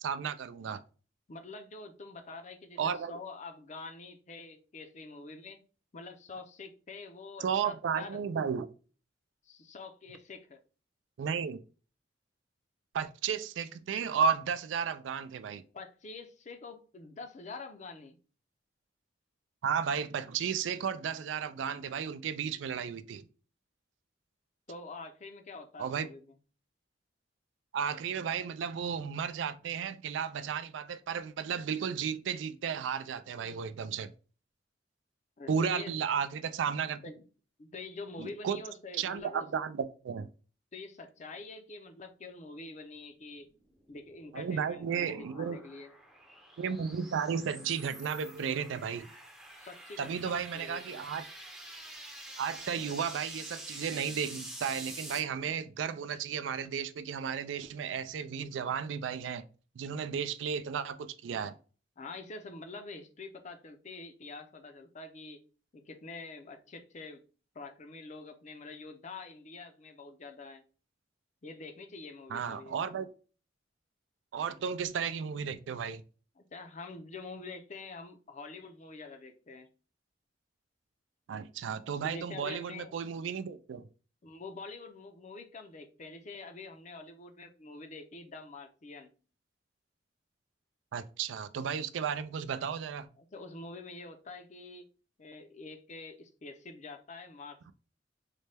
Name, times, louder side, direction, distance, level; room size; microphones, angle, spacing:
voice 1, 0.0-0.8 2.8-3.2 7.4-8.7 11.2-11.6 12.9-15.6 19.6-23.2 25.8-26.1 27.7-34.1 35.5-37.0 38.2-38.6 38.9-40.3 44.3-45.6 46.6-49.1 50.0-51.2 52.4-59.5 59.8-61.5 72.3-73.1 74.3-76.0 81.3-83.9 90.9-93.1, right 7 dB, 80° right, 0.3 m, -33 dB
voice 2, 1.3-5.6 5.9-8.2 9.4-10.6 15.7-18.2 24.7-26.3 35.4-36.0 37.0-37.2 37.6-39.5 40.7-43.5 43.9-45.9 49.6-51.0 62.0-65.4 65.7-67.2 67.5-70.6 71.4-72.8 76.4-79.7 82.0-83.0 84.2-89.1 93.2-94.8 95.2-97.7, left 3 dB, 40° left, 0.5 m, -46 dB
sound 1, 43.5-55.2, right 1 dB, 5° right, 0.6 m, -47 dB
4.1 x 2.2 x 3.3 m
head